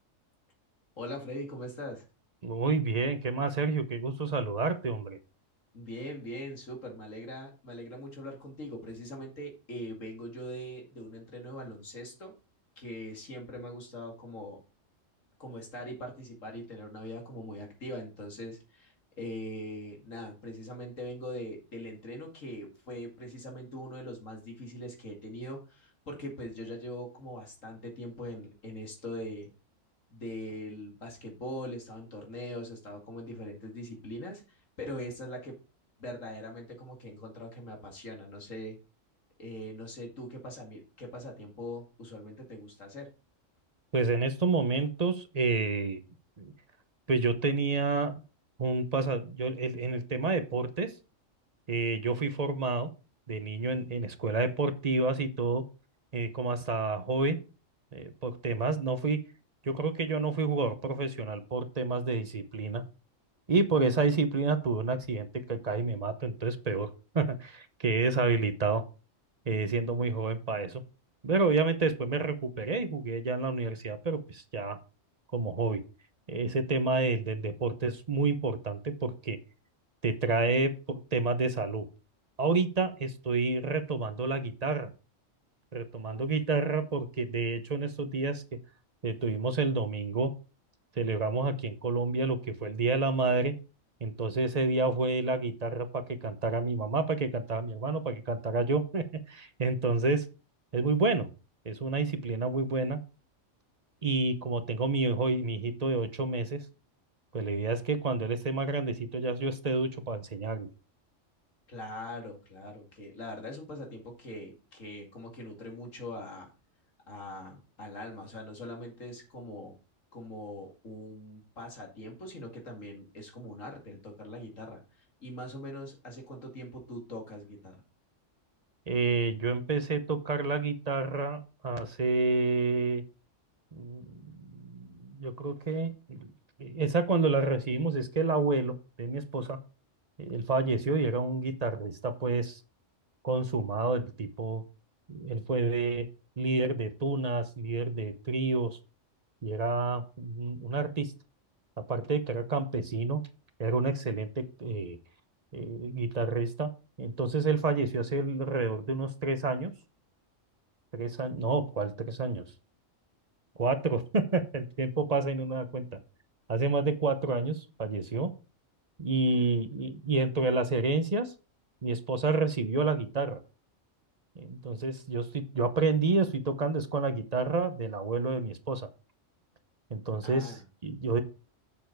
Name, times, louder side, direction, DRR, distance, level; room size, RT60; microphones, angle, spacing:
voice 1, 1.0-2.0 5.7-12.3 12.8-14.6 15.4-29.5 30.1-35.6 36.0-38.8 39.4-43.1 86.0-86.3 111.7-116.5 117.1-119.7 120.1-124.8 125.2-127.8 180.2-180.6, left 1 dB, 80° left, 1 dB, 2.8 m, -42 dB
voice 2, 2.4-5.2 43.9-46.0 46.4-46.5 47.1-48.2 48.6-50.9 51.7-52.9 53.3-55.6 56.1-57.4 57.9-59.2 59.6-62.8 63.5-66.9 67.1-68.8 69.5-70.8 71.2-74.8 75.3-75.8 76.3-79.4 80.0-81.9 82.4-84.9 85.7-88.4 89.0-90.3 91.0-93.5 94.0-100.2 100.7-101.3 101.6-103.0 104.0-106.6 107.3-110.7 128.9-133.0 133.7-136.3 136.6-139.6 140.2-142.6 143.2-144.6 145.1-146.1 146.4-148.8 149.4-151.1 151.9-153.2 153.6-155.0 155.5-156.7 157.0-159.7 160.9-162.4 163.6-165.8 166.5-168.3 169.0-171.3 171.8-173.4 174.4-178.9 179.9-181.2, right 3 dB, 35° right, 10 dB, 0.9 m, -29 dB
7.2 x 7.0 x 4.6 m, 0.32 s
omnidirectional pair, 1.3 m